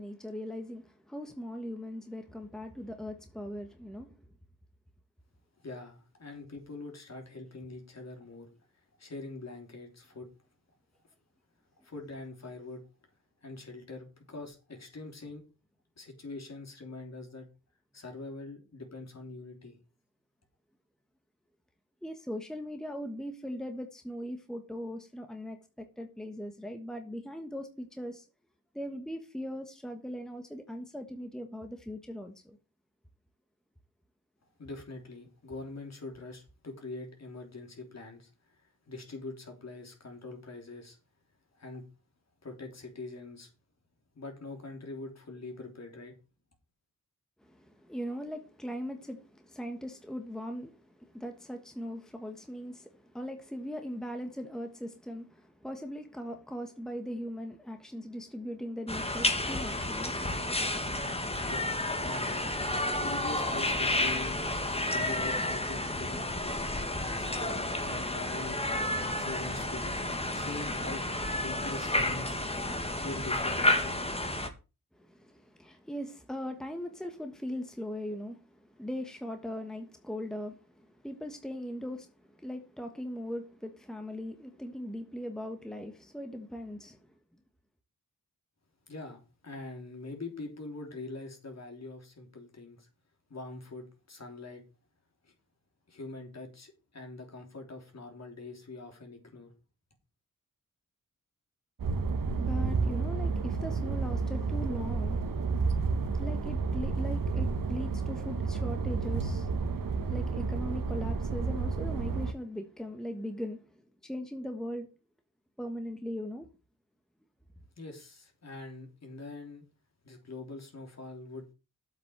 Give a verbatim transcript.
nature, realizing how small humans were compared to the earth's power, you know. Yeah, and people would start helping each other more, sharing blankets, food, food and firewood and shelter because extreme si- situations remind us that survival depends on unity. Yes, social media would be filled with snowy photos from unexpected places, right? But behind those pictures, there will be fear, struggle, and also the uncertainty about the future, also. Definitely, government should rush to create emergency plans, distribute supplies, control prices, and protect citizens. But no country would fully prepared, right? You know, like climate sci- scientists would warn that such snowfalls means or like severe imbalance in Earth system, possibly ca- caused by the human actions distributing the nature's too much. You know. Yeah, and previous place would be would be like I think too much faster than modern seasons too, showing how quickly seasons feel different. Yes, uh, time itself would feel slower, you know. Days shorter, nights colder. People staying indoors, like talking more with family, thinking deeply about life. So it depends. Yeah, and maybe people would realize the value of simple things, warm food, sunlight, human touch, and the comfort of normal days we often ignore. But you know, like if the snow lasted too long, like it le- like it leads to food shortages, like economic collapses, and also the migration would become like begin, changing the world permanently. You know. Yes, and in the end, this global snowfall would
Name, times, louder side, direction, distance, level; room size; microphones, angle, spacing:
voice 1, 0.0-4.1 22.0-28.2 28.7-32.6 47.4-60.2 75.0-87.0 102.3-113.7 114.0-114.9 115.6-116.5, equal, ahead, 1.4 m, -40 dB
voice 2, 5.6-8.5 9.0-10.3 11.8-12.8 13.4-15.4 16.0-17.5 17.9-19.8 34.6-38.3 38.9-41.0 41.5-41.8 42.4-43.5 44.1-46.2 61.4-62.5 62.9-64.4 64.8-66.7 67.2-68.6 69.1-71.0 71.3-72.4 72.9-74.0 88.9-92.9 93.3-94.6 95.9-99.5 117.8-119.6 120.0-121.5, left 3 dB, 50° left, 3.3 m, -43 dB
sound 1, 58.9-74.5, left 1 dB, 15° left, 1.7 m, -31 dB
sound 2, 101.8-112.3, right 4 dB, 75° right, 1.4 m, -31 dB
8.1 x 5.1 x 7.3 m
cardioid pair, 70°, 34 cm